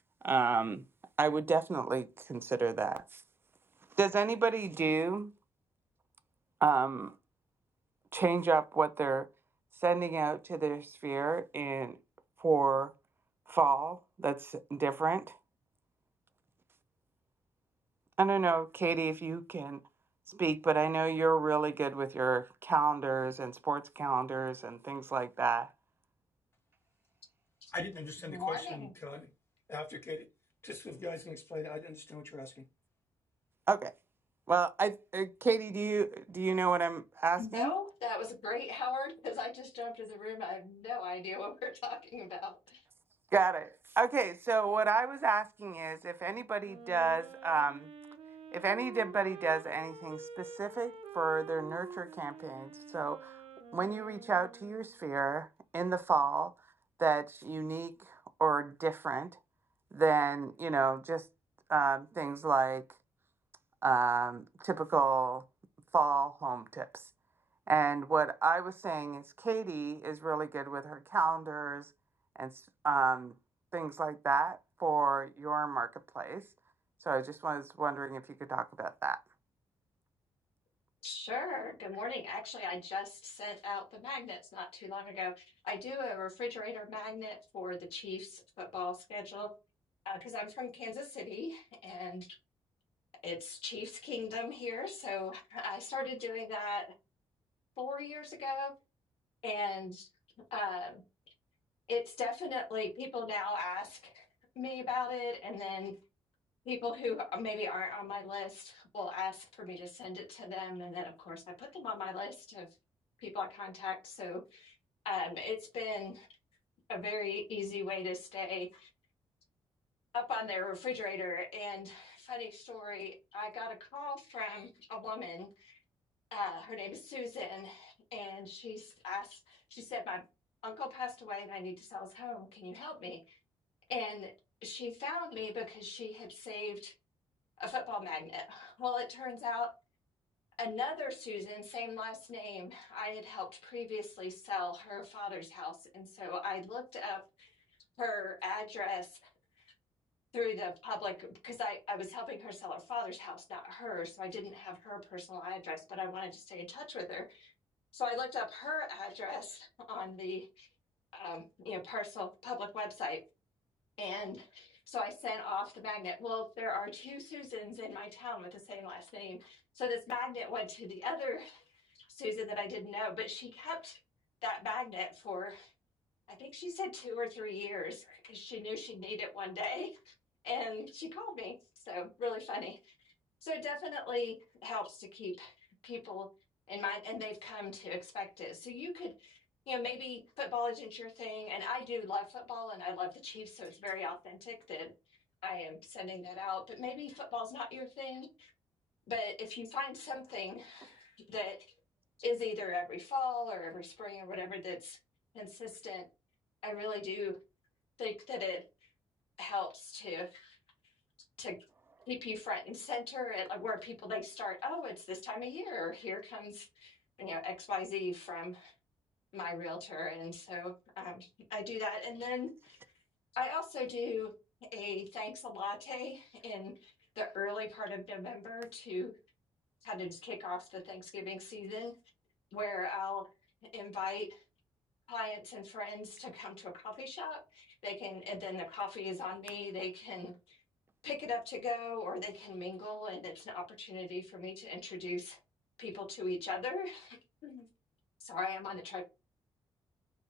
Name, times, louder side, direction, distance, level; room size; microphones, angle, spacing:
voice 1, 0.2-0.8 1.2-3.2 4.0-5.3 6.6-7.1 8.1-9.3 9.8-12.0 12.4-12.9 13.5-15.4 18.2-19.8 20.3-25.7 33.7-33.9 34.5-37.7 43.3-47.9 48.5-53.4 53.7-55.5 55.7-56.5 57.0-59.3 59.9-61.3 61.7-62.8 63.8-65.4 65.9-67.0 67.7-71.9 72.4-72.5 72.8-73.3 73.7-76.4 77.1-78.2 78.5-79.2, right 4 dB, 25° right, 0.3 m, -31 dB
voice 2, 27.7-29.3 29.7-30.3 30.6-32.6, left 3 dB, 25° left, 0.6 m, -42 dB
voice 3, 28.3-28.9 37.4-42.8 81.0-89.5 90.0-92.4 93.2-96.9 97.8-98.7 99.4-100.1 100.5-101.0 101.9-104.3 104.5-105.9 106.6-112.7 113.2-114.7 115.0-116.3 116.9-118.9 120.1-125.8 126.3-130.2 130.6-133.4 133.9-134.3 134.6-136.9 137.6-139.7 140.6-147.5 148.0-149.2 150.3-157.5 157.9-160.7 161.1-163.2 164.0-171.6 172.1-174.0 174.4-175.7 176.3-180.1 180.4-181.6 181.8-182.9 183.4-184.4 184.6-185.5 185.8-186.3 186.7-189.4 189.7-194.9 195.4-198.5 199.1-201.6 202.2-205.0 205.3-206.0 206.6-207.4 208.0-208.6 209.4-210.6 211.4-211.6 212.1-218.7 219.3-222.8 223.3-224.3 224.6-229.1 229.8-231.9 232.5-233.3 233.7-234.4 235.1-240.6 241.0-245.4 245.8-247.2 247.4-247.7 248.2-249.0, left 4 dB, 80° left, 1.2 m, -39 dB
Wind instrument woodwind instrument, 46.6-55.0, right 5 dB, 70° right, 0.6 m, -48 dB
4.0 x 2.5 x 2.4 m
cardioid pair, 125°, 10 cm